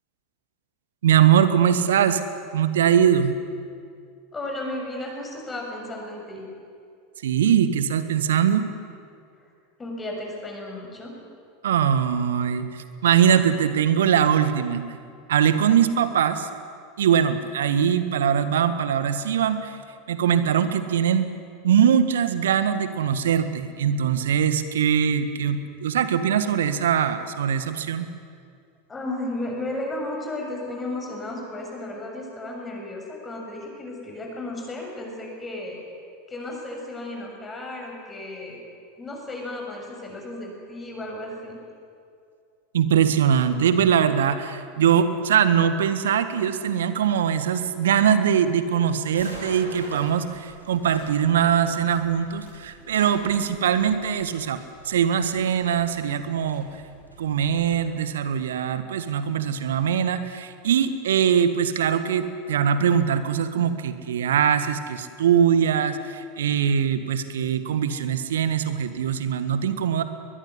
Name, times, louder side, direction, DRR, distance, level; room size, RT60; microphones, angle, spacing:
voice 1, 1.0-2.2 2.5-3.4 7.2-8.7 11.6-14.8 15.3-16.5 17.0-19.8 20.1-21.3 21.6-28.1 42.7-56.7 57.2-70.0, right 8 dB, 65° right, 11 dB, 1.6 m, -22 dB
voice 2, 4.3-6.4 9.8-11.1 28.9-35.8 36.3-38.6 39.0-41.6, left 1 dB, 20° left, 0 dB, 6.9 m, -34 dB
sound 1, 49.1-57.8, right 1 dB, 90° right, 5.1 m, -44 dB
22.0 x 21.5 x 9.9 m, 2.3 s
figure-of-eight pair, 80°, 0 cm